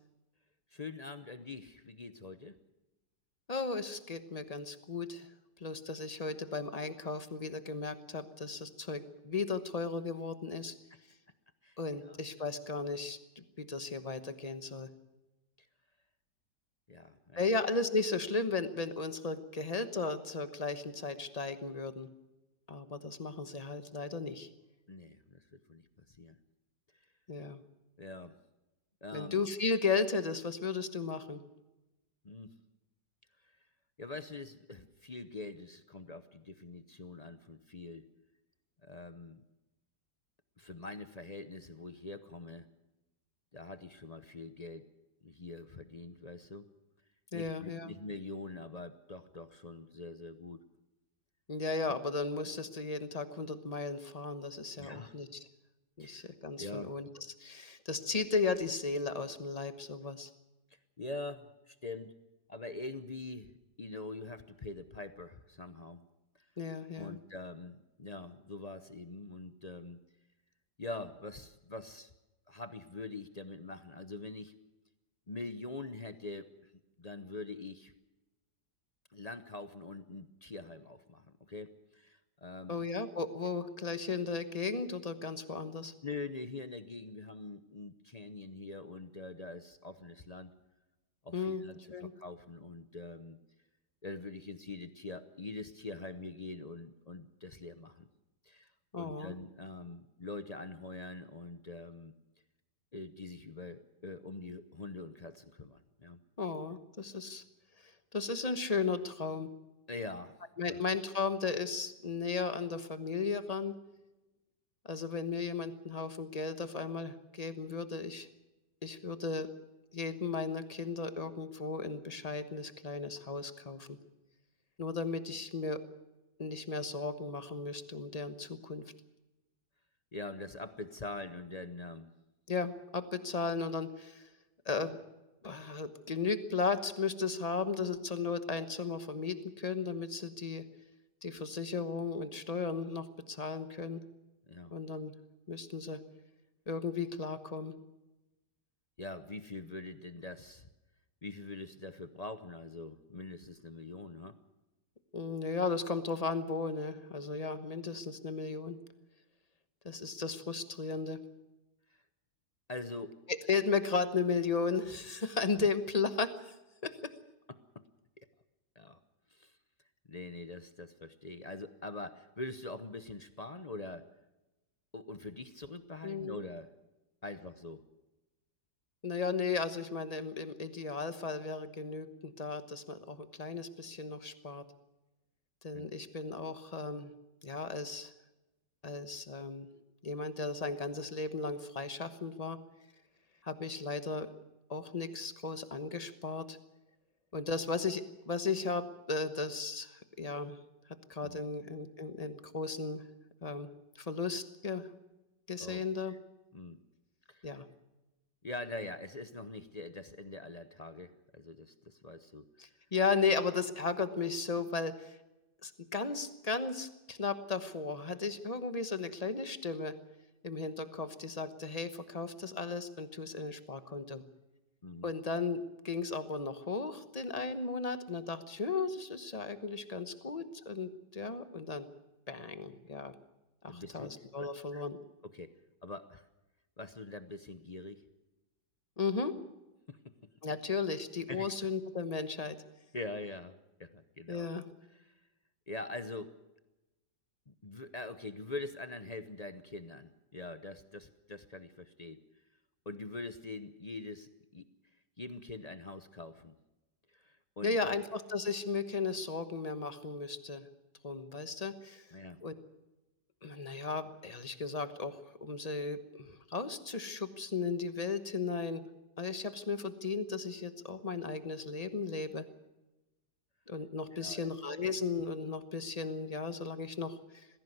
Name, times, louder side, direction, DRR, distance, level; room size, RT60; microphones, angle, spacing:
voice 1, 0.7-2.6 11.6-11.8 12.1-12.2 15.6-15.7 16.9-17.5 24.9-26.4 28.0-28.3 29.0-29.4 32.2-32.5 34.0-38.1 38.8-39.4 40.6-42.7 43.5-44.9 45.2-46.7 47.3-50.6 51.7-52.0 54.8-55.2 56.0-56.3 56.6-56.9 60.7-62.1 62.5-66.0 67.0-70.0 70.8-72.1 72.5-74.5 75.3-76.7 77.0-77.9 79.1-82.8 86.0-90.5 91.2-93.4 94.0-98.1 98.5-98.7 99.0-102.1 102.9-106.2 109.9-110.4 110.7-110.8 130.1-132.1 144.5-144.7 149.0-150.7 151.2-154.4 161.9-162.0 162.7-163.2 165.5-165.6 167.5-167.8 168.2-168.3 168.8-169.0 169.3-169.6 170.1-174.1 174.9-176.7 177.2-177.8 185.7-185.9 201.2-201.4 205.6-206.2 206.5-206.8 207.3-207.6 208.4-212.5 224.8-225.1 233.7-234.9 235.2-235.5 235.8-236.3 236.8-238.0 239.9-240.1 241.3-241.6 242.9-243.5 243.8-244.5 244.9-245.0 245.7-246.3 247.5-252.2 252.9-254.7 255.2-256.6 257.1-258.0 262.1-262.4 274.1-274.5, left 3 dB, 45° left, 11 dB, 0.5 m, -44 dB
voice 2, 3.5-5.3 5.6-10.7 11.8-14.9 17.4-22.1 22.7-24.5 27.3-27.6 29.1-31.4 47.3-47.9 51.5-55.4 56.0-60.3 66.6-67.2 82.7-85.9 91.3-91.6 91.9-92.1 98.9-99.3 106.4-107.4 108.1-109.5 110.6-113.7 114.8-118.3 118.8-119.5 119.9-124.0 124.8-125.9 126.4-128.8 132.5-134.2 134.6-135.0 135.4-140.6 141.2-144.0 144.7-145.1 145.5-146.0 146.7-147.7 155.1-158.8 159.8-161.2 163.3-166.3 166.8-167.1 176.0-176.3 179.0-184.6 185.6-187.1 187.4-188.1 188.8-189.7 190.0-192.6 193.4-194.4 194.7-196.6 197.3-200.6 201.1-203.0 203.4-203.7 204.0-204.9 205.5-206.1 207.4-207.6 212.6-215.2 215.6-220.0 220.4-224.2 225.0-225.6 225.8-231.9 232.3-233.1 233.6-235.0 239.0-239.3 240.4-242.6 244.3-244.7 257.6-260.6 261.0-262.0 262.4-262.5 263.4-268.8 269.2-272.4 273.7-277.5, left 4 dB, 25° left, 10 dB, 0.9 m, -35 dB
20.5 x 16.0 x 8.0 m, 1.0 s
omnidirectional pair, 2.0 m